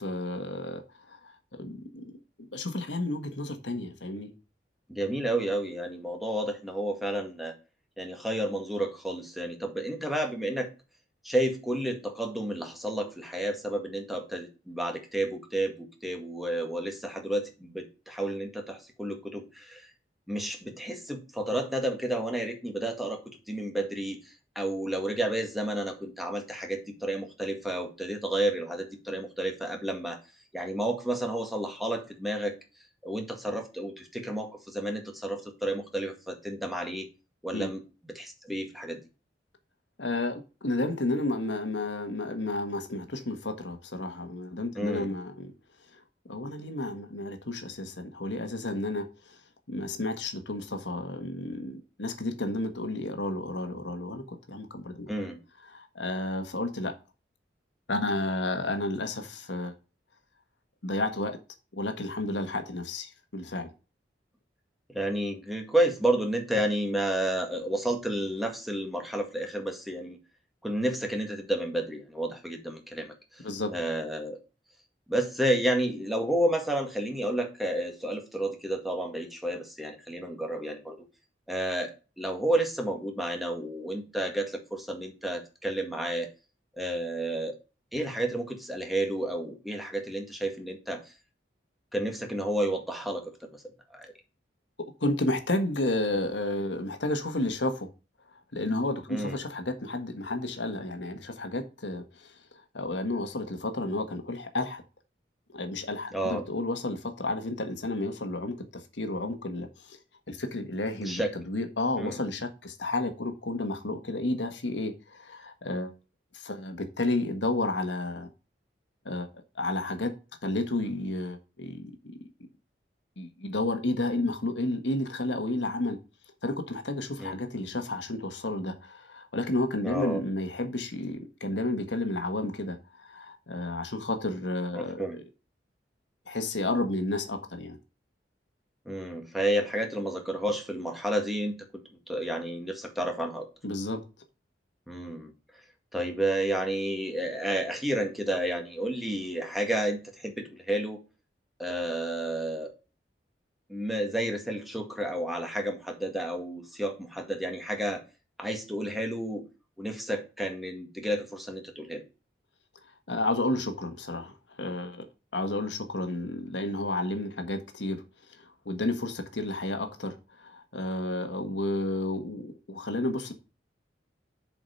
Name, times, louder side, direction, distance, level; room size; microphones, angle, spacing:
voice 1, 0.0-4.3 37.5-37.7 40.0-45.5 45.9-49.4 49.7-55.1 55.7-56.9 57.9-59.7 60.8-61.4 61.7-63.7 73.4-73.7 95.0-97.9 98.5-104.8 105.5-110.0 110.3-115.9 116.3-118.3 119.0-119.3 119.5-120.1 120.4-122.2 123.2-126.0 126.4-135.2 136.3-137.8 143.6-144.0 163.1-165.0 165.3-173.3, left 2 dB, 90° left, 1.6 m, -32 dB
voice 2, 4.9-7.6 8.0-10.7 11.2-19.9 20.3-23.2 23.5-24.2 24.6-30.2 30.5-32.6 33.0-37.1 37.4-37.8 38.1-39.0 44.8-45.1 55.1-55.4 64.9-70.2 70.6-73.4 73.7-74.4 75.1-81.0 81.5-86.3 86.8-87.6 87.9-91.0 91.9-93.6 93.9-94.1 99.1-99.4 106.1-106.4 111.0-111.3 112.0-112.2 127.2-127.4 129.8-130.2 134.7-135.2 138.9-143.5 144.9-145.3 145.9-151.0 151.6-152.7 153.7-158.0 158.4-159.5 159.8-162.0, right 1 dB, ahead, 1.8 m, -31 dB
7.4 x 5.1 x 5.4 m
head